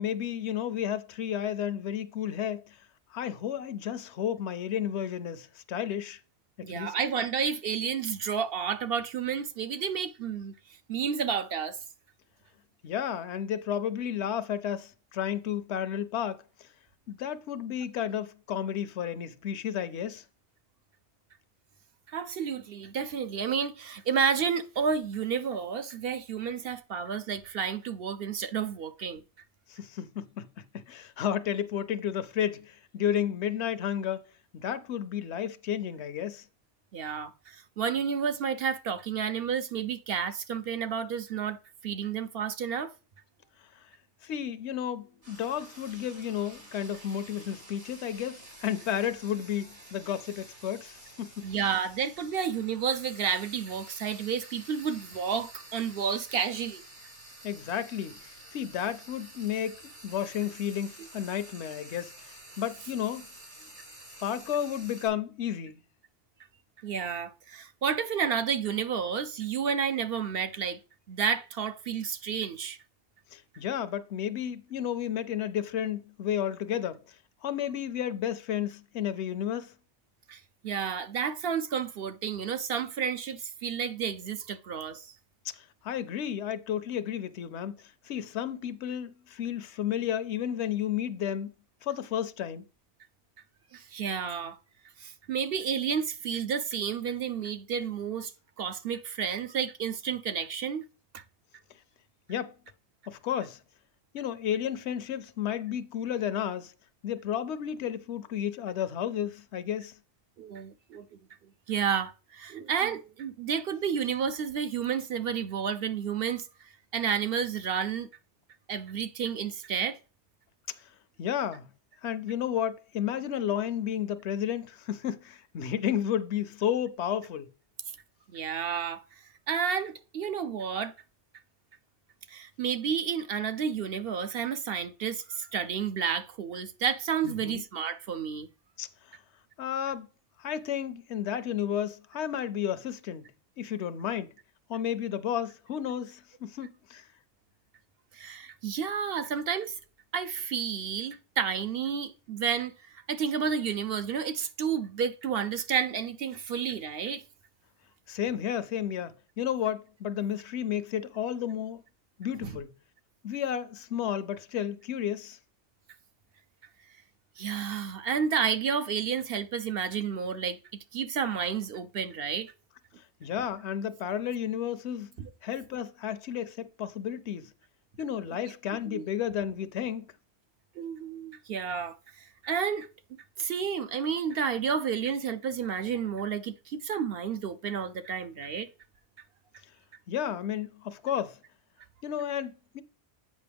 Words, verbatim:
Maybe, you know, we have three eyes and very cool hair. I hope, I just hope my alien version is stylish, at Yeah, least. I wonder if aliens draw art about humans. Maybe they make mm, memes about us. Yeah, and they probably laugh at us trying to parallel park. That would be kind of comedy for any species, I guess. Absolutely, definitely. I mean, imagine a universe where humans have powers like flying to work instead of walking. Or teleporting to the fridge during midnight hunger. That would be life changing, I guess. Yeah. One universe might have talking animals. Maybe cats complain about us not feeding them fast enough. See, you know, dogs would give, you know, kind of motivational speeches, I guess, and parrots would be the gossip experts. Yeah, there could be a universe where gravity works sideways. People would walk on walls casually. Exactly. See, that would make washing feelings a nightmare, I guess. But, you know, parkour would become easy. Yeah. What if in another universe you and I never met? Like, that thought feels strange. Yeah, but maybe, you know, we met in a different way altogether. Or maybe we are best friends in every universe. Yeah, that sounds comforting. You know, some friendships feel like they exist across. I agree. I totally agree with you, ma'am. See, some people feel familiar even when you meet them for the first time. Yeah. Maybe aliens feel the same when they meet their most cosmic friends, like instant connection. Yep, of course. You know, alien friendships might be cooler than ours. They probably teleport to each other's houses, I guess. Yeah. And there could be universes where humans never evolved and humans and animals run everything instead. Yeah, and you know what? Imagine a lion being the president. Meetings would be so powerful. Yeah. And you know what? Maybe in another universe, I'm a scientist studying black holes. That sounds very Mhm. smart for me. Uh, I think in that universe, I might be your assistant, if you don't mind. Or maybe the boss, who knows? Yeah, sometimes I feel tiny when I think about the universe. You know, it's too big to understand anything fully, right? Same here, same here. You know what? But the mystery makes it all the more beautiful. We are small but still curious. Yeah, and the idea of aliens help us imagine more. Like, it keeps our minds open, right? Yeah, and the parallel universes help us actually accept possibilities. You know, life can be bigger than we think. Yeah. And same, I mean, the idea of aliens help us imagine more. Like, it keeps our minds open all the time, right? Yeah, I mean, of course. You know, and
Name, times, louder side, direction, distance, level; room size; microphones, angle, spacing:
voice 1, 0.0-2.8 3.1-6.2 6.6-6.9 12.8-16.4 17.1-20.2 29.7-34.3 34.5-36.4 43.8-43.9 44.2-51.5 57.4-63.3 64.2-65.8 73.3-77.2 77.4-79.7 85.4-91.5 91.8-92.6 102.3-102.5 103.1-103.6 104.1-106.7 107.0-109.9 120.8-120.9 121.2-121.7 122.0-127.5 137.2-137.6 138.8-139.2 139.6-140.1 140.4-143.3 143.6-144.3 144.7-147.1 158.1-161.8 162.2-162.7 163.2-165.4 173.2-175.1 175.4-177.5 178.0-180.1 190.1-191.4 192.0-192.8, left 10 dB, 75° left, 0.9 m, -32 dB
voice 2, 6.6-10.5 10.9-11.8 22.1-29.2 36.9-42.9 51.4-56.8 66.8-70.8 71.1-72.8 80.3-85.1 93.7-94.6 95.0-98.3 98.6-100.8 101.1-101.2 110.4-111.0 111.7-118.1 118.7-120.0 128.3-129.0 129.5-130.9 132.3-138.5 148.1-149.8 150.1-157.2 162.4-162.6 167.4-170.6 170.9-172.5 175.2-175.3 178.9-179.0 180.8-182.9 183.4-188.7, right 7 dB, 60° right, 0.7 m, -31 dB
Frying (food), 45.2-65.1, right 1 dB, 75° right, 3.0 m, -50 dB
8.4 x 5.2 x 3.4 m
omnidirectional pair, 1.2 m